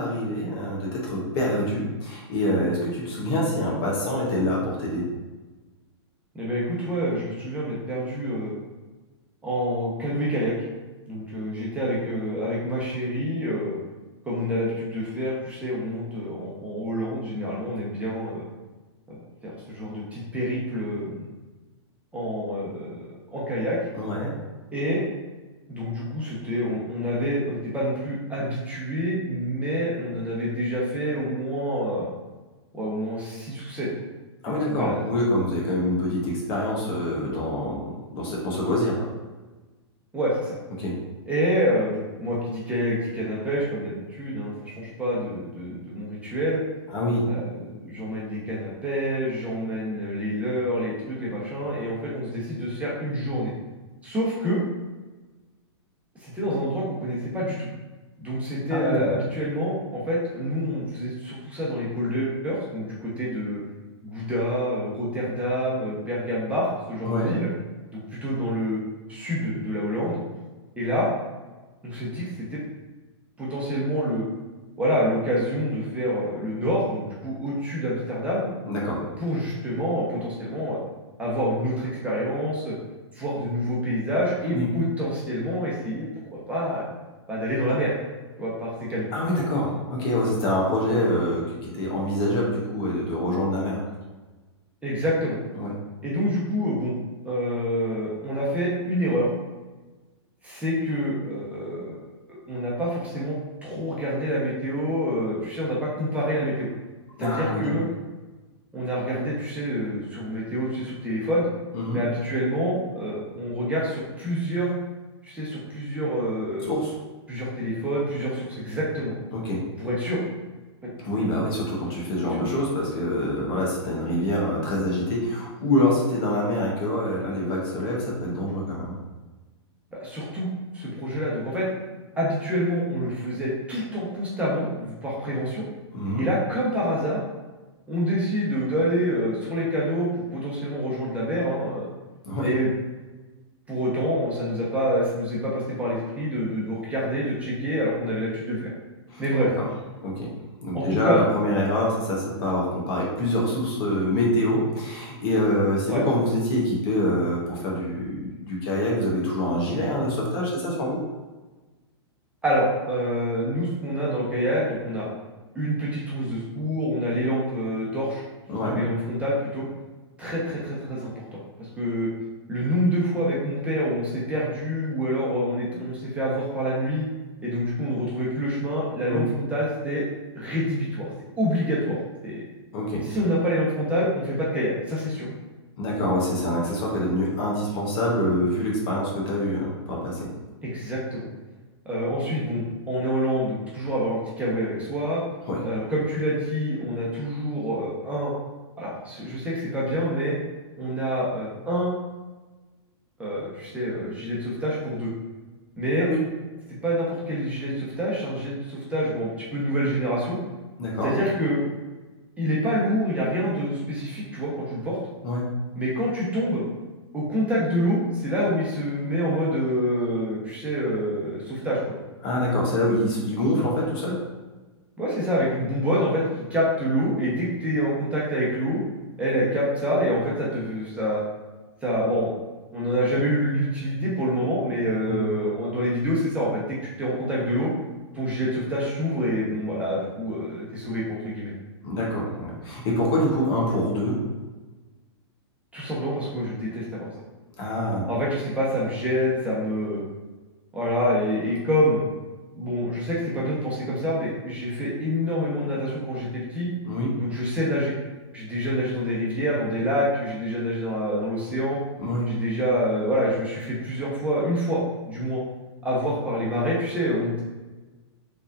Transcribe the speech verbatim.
Arrivé, heu, de t'être perdu et heu, est-ce que tu te souviens si un passant était là pour t'aider? Eh beh, écoute, ouais, je me souviens m'être perdu, heu, en canoë-kayak. Donc, heu, j'étais avec, heu, avec ma chérie, heu, comme on a l'habitude de faire, tu sais, on monte, heu, en en Hollande. Généralement, on aime bien, heu heu, faire ce genre de petites périples, hem, en, heu, en kayak Ouais, et donc du coup, c'était on on avait on n'était pas non plus habitués, mais on en avait déjà fait au moins, heu, ouais, au moins six ou sept. ah oui Donc d'accord, voilà. oui comme vous avez quand même une petite expérience, heu, dans dans cette dans ce loisir, quoi. Ouais, c'est ça. OK. Et heu, bon, moi qui dit kayak dit canne à pêche comme d'habitude, hein, ça change pas de de de mon rituel. Ah oui, Heu, j'emmène les cannes à pêche, j'emmène, les leurres, les trucs, les machins et en fait, on se décide de se faire une journée. Sauf que, c'était dans un endroit qu'on connaissait pas du tout. Donc c'était, ah heu, oui, habituellement, en fait, nous, on faisait surtout ça dans les polders, donc du côté de Gouda, heu, Rotterdam, heu, Bergambacht, ce genre de ouais, ville, donc plutôt dans le sud de la Hollande et là, on s'est dit que c'était potentiellement le voilà, l'occasion de faire, heu, le nord, donc du coup au-dessus d'Amsterdam, d'accord. heu, pour justement, potentiellement, heu, avoir une autre expérience, heu, voir de nouveaux paysages et Oui. potentiellement essayer, pourquoi pas, bah, d'aller dans la mer, tu vois? Par ces canaux. Ah oui d'accord, OK, ouais, c'était un projet, heu, qui qui était envisageable du coup, ouais, de de rejoindre la mer? Exactement Ouais. et donc du coup, heu, bon, heu, on a fait une erreur, c'est que, heu, on n'a pas forcément trop regardé la météo, heu, tu sais, on n'a pas comparé la météo. Ah C'est-à-dire oui, que d'accord. on a regardé, tu sais, heu, sur météo, tu sais, sur le téléphone, mais Mmh. habituellement, heu, on regarde sur plusieurs, tu sais, sur plusieurs, heu, Source? plusieurs téléphones, plusieurs sources, exactement, OK. pour être sûr, en fait, Oui, bah, oui, surtout quand tu fais ce genre de tu vois? choses parce que, heu, voilà, si tu as une rivière, heu, très agitée ou alors si tu es dans la mer et que, oh là les vagues se lèvent, ça peut être dangereux quand même, hein. Bah, surtout ce projet-là, donc en fait, habituellement, on le faisait tout le temps, constamment, v par prévention et Mmh. là, comme par hasard, on décide, d'aller, heu, sur les canaux pour potentiellement rejoindre la mer, hein, heu Ouais. et pour autant, ça nous a pas ça nous est pas passé par l'esprit de de de regarder, de checker alors qu'on avait l'habitude de le faire. Mais bref, D'accord, OK. Donc en tout déjà, la cas première erreur, c'est ça, c'est de pas avoir comparé plusieurs sources, heu, météo et heu, sinon ouais, quand vous étiez équipés, heu, pour faire du du kayak, vous avez toujours un gilet, hein, de sauvetage, c'est ça, sur vous? alors, heu, nous, ce qu'on a dans le kayak, donc on a une petite trousse de secours, on a les lampes, heu, torches, enfin Ouais, les lampes frontales plutôt. Très, très, très, très important parce que le nombre de fois avec mon père où on s'est perdu ou alors, heu, on est on s'est fait avoir par la nuit et donc du coup, on ne retrouvait plus le chemin, la lampe oui, frontale, c'est rédhibitoire, c'est obligatoire. C'est OK. Si on n'a pas les lampes frontales, on fait pas de kayak, ça, c'est sûr. D'accord, ouais, c'est c'est un accessoire qui est devenu indispensable, heu, vu l'expérience que tu as eue, heu, par le passé. Exactement. Heu, ensuite, bon, on est en Hollande, donc toujours avoir un petit k avec soi. Ouais. Heu, comme tu l'as dit, on a toujours, heu, un alors ce je sais que c'est pas bien, mais on a, heu, un, heu, tu sais, heu, gilet de sauvetage pour deux. Ah Mais oui, c'est pas n'importe quel gilet de sauvetage, c'est un gilet de sauvetage, bon, un petit peu nouvelle génération. d'accord. C'est-à-dire que il est pas lourd, il y a rien de spécifique, tu vois, quand tu le portes. Ouais. Mais quand tu tombes, au contact de l'eau, c'est là où il se met en mode, heu, tu sais, heu, sauvetage, quoi. Ah d'accord, c'est là où il se il gonfle en fait tout seul? Ouais, c'est ça, avec une bonbonne, en fait, qui capte l'eau et dès que tu es en contact avec l'eau, elle, elle capte ça et en fait, ça te ça ça bon, on n'en a jamais eu l'utilité pour le moment, mais Mmh. heu, en dans les vidéos, c'est ça, en fait. Dès que tu es en contact de l'eau, ton gilet de sauvetage s'ouvre et bon, voilà, du coup, heu, tu es «sauvé» quoi, entre guillemets. D'accord, ouais. Et pourquoi du coup un pour deux? Tout simplement parce que moi, je déteste avoir ça. Ah! En fait, je sais pas, ça me gêne, ça me voilà et et comme bon, je sais que c'est pas bien de penser comme ça, mais j'ai fait énormément de natation quand j'étais petit, Oui, donc je sais nager. J'ai déjà nagé dans des rivières, dans des lacs, j'ai déjà nagé dans la dans l'océan. oui. J'ai déjà, heu, voilà, je me suis fait plusieurs fois, une fois du moins, avoir par les marées, tu sais, on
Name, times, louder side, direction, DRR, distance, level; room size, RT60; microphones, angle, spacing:
voice 1, 0.0-5.1 23.9-24.3 34.4-39.0 40.8-41.0 46.9-47.3 58.7-59.0 67.0-67.3 78.7-79.0 84.5-84.7 89.1-93.8 95.6-95.7 107.2-107.6 111.7-112.0 116.7-116.9 119.3-119.6 121.0-129.0 135.9-136.2 142.2-142.5 149.1-149.2 150.0-150.3 150.6-161.0 168.5-168.8 179.1-179.2 182.7-183.0 185.8-190.3 195.5-195.6 206.0-206.2 210.8-211.1 215.2-215.5 222.2-224.2 235.0-235.2 241.8-244.2 247.6-248.0 256.8-257.1 262.0-262.2, left 1 dB, 55° left, -3 dB, 1.3 m, -25 dB
voice 2, 6.3-8.5 9.4-10.5 11.1-13.8 14.2-18.4 19.1-21.3 22.1-23.8 24.7-25.0 25.7-32.1 32.7-33.9 34.5-35.0 40.1-40.5 41.3-46.6 47.3-53.5 54.0-54.6 56.2-57.7 58.2-63.6 64.0-67.5 67.9-68.8 69.1-70.2 70.8-71.1 71.8-72.6 73.4-74.3 74.8-78.5 79.2-80.8 81.2-82.8 83.1-86.8 87.3-88.0 88.4-89.1 94.8-95.4 96.0-96.9 97.2-99.3 100.4-102.0 102.3-106.7 107.2-107.8 108.7-111.5 111.9-114.7 115.2-116.8 117.3-119.2 119.8-120.2 120.8-121.3 122.1-122.4 129.9-130.5 130.7-131.7 132.1-135.7 136.2-137.2 137.9-141.9 142.4-142.7 143.7-148.7 149.2-149.5 150.7-151.2 155.9-156.0 162.4-165.1 165.5-168.2 168.7-169.6 170.2-171.1 171.6-172.1 172.5-177.1 177.4-180.0 180.3-181.1 181.4-182.0 182.2-182.4 183.0-185.3 190.6-191.3 191.8-195.2 195.6-198.3 198.8-200.4 200.8-202.0 203.2-205.1 205.8-206.1 206.8-210.4 211.0-211.6 212.4-215.0 215.7-216.6 217.1-221.8 225.0-226.2 226.5-228.8 229.2-231.2 231.8-232.3 232.7-237.7 238.1-241.5 245.7-247.1 248.1-250.0 250.7-252.0 252.5-256.7 257.2-257.9 258.3-261.8 262.3-265.4 265.8-267.4, equal, 10° right, -6 dB, 1.1 m, -27 dB
3.9 x 3.6 x 2.6 m, 1.2 s
hypercardioid pair, 125°, 15 cm